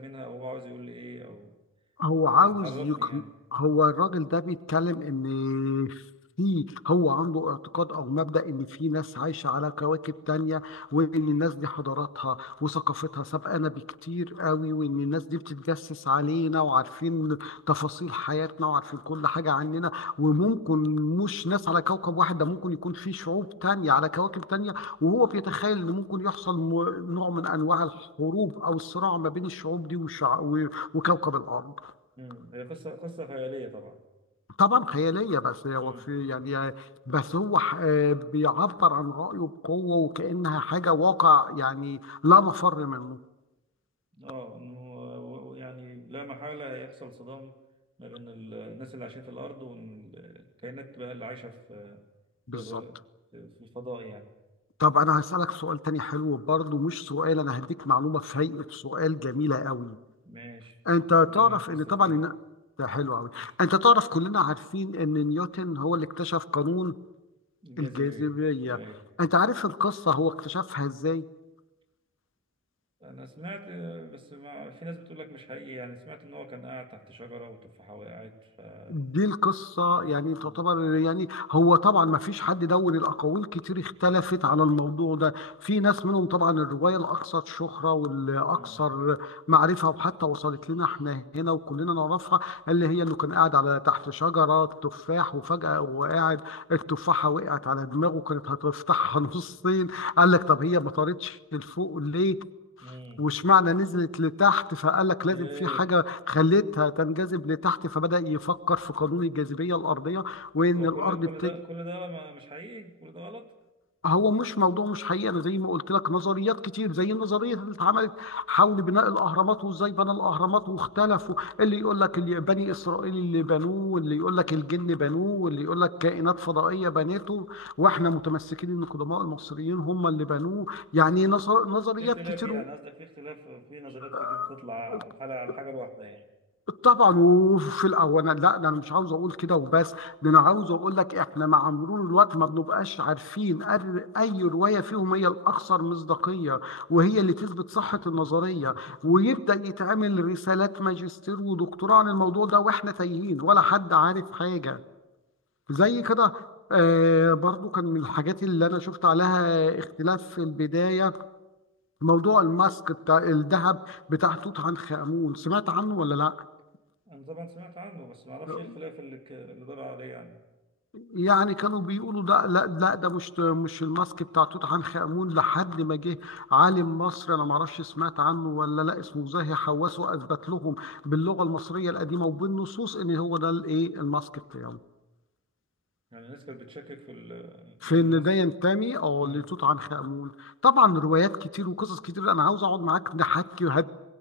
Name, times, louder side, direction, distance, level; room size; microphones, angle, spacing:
voice 1, 0.0-1.5 2.4-3.3 32.2-34.0 35.8-36.1 44.2-47.6 48.0-52.0 52.5-53.0 53.3-54.3 60.3-60.8 61.1-62.1 63.4-63.5 67.6-68.3 68.7-69.0 73.0-79.0 79.8-80.0 80.4-80.6 88.5-88.8 102.8-103.3 105.2-105.8 110.7-113.5 132.0-136.2 167.1-170.4 186.1-188.3 189.2-189.4, equal, 25° right, 2.4 m, -41 dB
voice 2, 2.0-3.2 3.5-6.0 6.4-31.9 34.6-43.2 52.5-52.8 54.8-60.0 60.9-62.3 62.8-66.9 67.8-68.8 69.2-71.2 78.9-102.4 103.2-111.5 114.0-132.1 132.4-132.6 134.1-134.5 134.9-135.0 136.8-154.8 155.7-156.4 156.7-161.2 162.0-166.3 168.5-168.7 170.9-184.8 187.8-193.8, left 4 dB, 65° left, 1.0 m, -25 dB
26.0 x 22.0 x 7.6 m
head